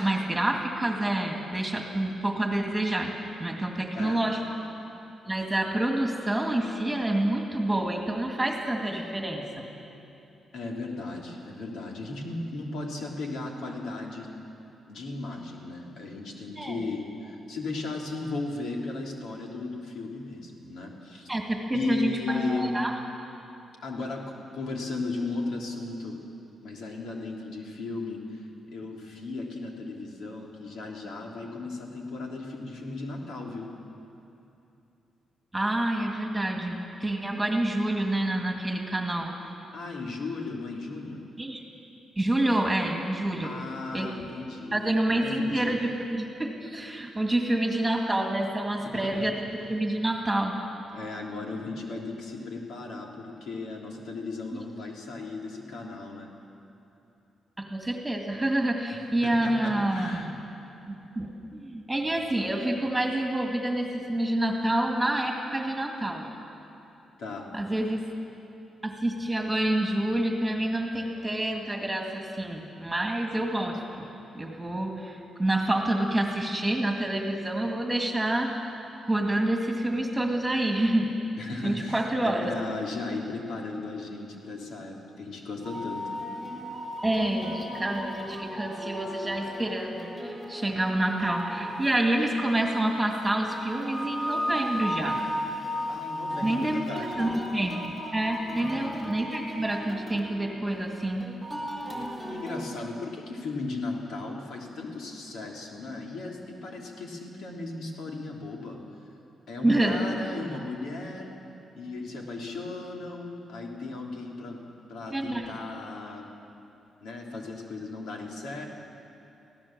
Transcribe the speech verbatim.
mais gráficas é, deixa um pouco a desejar, não é tão tecnológico. Mas a produção em si ela é muito boa, então não faz tanta diferença. É verdade, é verdade. A gente não, não pode se apegar à qualidade de imagem, né? A gente tem que se deixar se envolver pela história do, do filme mesmo, né? É, até porque se a gente considerar... Agora, conversando de um outro assunto, mas ainda dentro de filme, eu vi aqui na televisão que já já vai começar a temporada de filme de, filme de Natal, viu? Ah, é verdade. Tem agora em julho, né, na, naquele canal. Ah, em julho? Não é em junho? Em julho, é, em julho. Ah, entendi. Fazem um mês inteiro de, de filme de Natal, né? São as prévias do filme de Natal. É, agora a gente vai ter que se preparar, porque a nossa televisão não vai sair desse canal, né? Ah, com certeza. E a... É que assim, eu fico mais envolvida nesses filmes de Natal na época de Natal. Tá. Às vezes assistir agora em julho, pra mim não tem tanta graça assim, mas eu gosto. Eu vou, na falta do que assistir na televisão, eu vou deixar rodando esses filmes todos aí. vinte e quatro horas. Pra já ir preparando a gente pra essa época que a gente gosta tanto. É, a gente fica ansioso já esperando chegar o Natal. E aí eles começam a passar os filmes em novembro já. Ah, nem deve ter tanto tempo. É, nem deve, nem deve demorar tanto tempo depois assim. Engraçado, por que que filme de Natal faz tanto sucesso, né? E, é, e parece que é sempre a mesma historinha boba. É um cara e uma mulher, e eles se apaixonam, aí tem alguém pra, pra tentar, né, fazer as coisas não darem certo.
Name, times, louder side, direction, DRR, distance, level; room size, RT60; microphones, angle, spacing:
voice 1, 0.0-3.1 3.4-4.4 5.2-9.4 16.6-16.8 21.3-22.9 35.5-39.3 41.4-41.6 42.2-43.5 43.9-44.1 44.7-49.3 49.7-50.5 54.5-54.6 57.6-60.2 60.9-66.2 67.5-68.0 68.8-74.1 74.3-78.5 79.0-81.1 81.6-82.5 87.0-95.2 96.4-96.8 97.1-97.8 98.1-101.3 109.6-110.0 115.1-115.4, right 1 dB, 10° right, 1 dB, 2.2 m, -28 dB
voice 2, 10.5-14.3 14.9-21.3 21.7-22.7 23.8-26.2 26.6-33.7 39.7-41.2 43.4-45.8 48.8-49.3 50.9-56.3 59.2-60.3 67.2-67.5 81.4-86.2 95.9-97.2 98.6-99.0 102.3-108.8 109.5-111.3 111.8-114.6 114.9-116.3 117.0-118.7, left 3 dB, 80° left, 0 dB, 3.2 m, -36 dB
sound 1, 85.6-102.7, equal, 20° left, 3.9 m, -36 dB
24.5 x 16.5 x 7.5 m, 2.8 s
cardioid pair, 145°, 0 cm